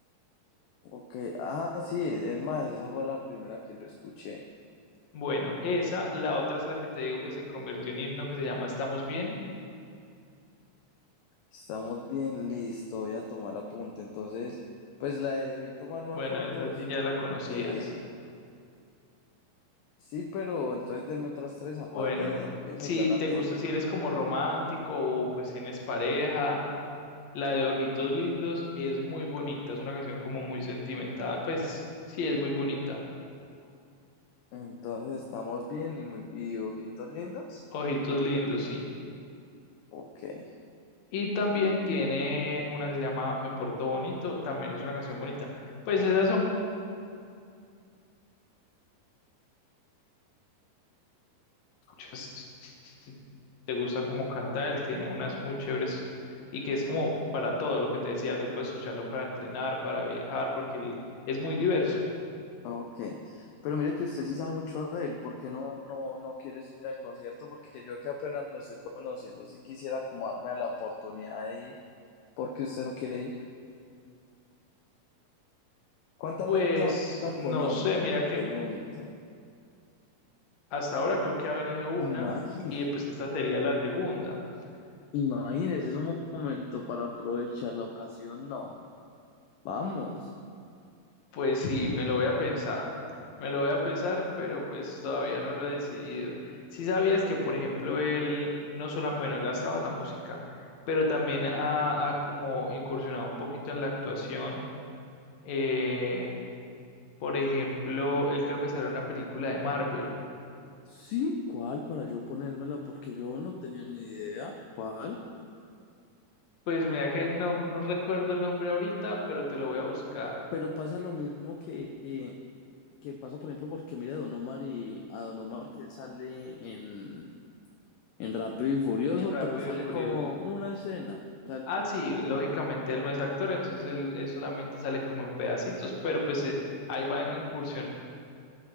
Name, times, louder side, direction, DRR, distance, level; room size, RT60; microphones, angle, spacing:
voice 1, 0.8-4.4 11.5-14.6 15.0-16.8 17.4-17.9 20.0-23.5 34.5-37.6 39.9-40.5 62.6-71.8 72.4-73.3 76.2-77.0 77.2-79.1 82.0-82.8 85.1-88.8 89.7-90.3 110.9-115.2 120.5-122.4 123.0-127.3 128.2-131.6, left 4 dB, 75° left, 2 dB, 2.2 m, -35 dB
voice 2, 5.1-9.3 16.1-17.9 21.9-22.3 22.8-26.7 27.3-31.8 32.1-33.0 37.7-38.9 41.1-45.3 45.9-46.4 52.0-53.2 53.7-56.0 56.5-60.9 61.3-62.0 76.5-78.4 80.7-82.3 82.7-84.4 91.3-92.9 93.4-100.4 100.9-104.6 105.4-106.4 107.2-110.1 116.7-120.4 129.3-130.2 131.7-136.5 136.9-137.9, left 2 dB, 55° left, -1 dB, 2.3 m, -31 dB
14.0 x 6.2 x 6.1 m, 2.4 s
omnidirectional pair, 4.3 m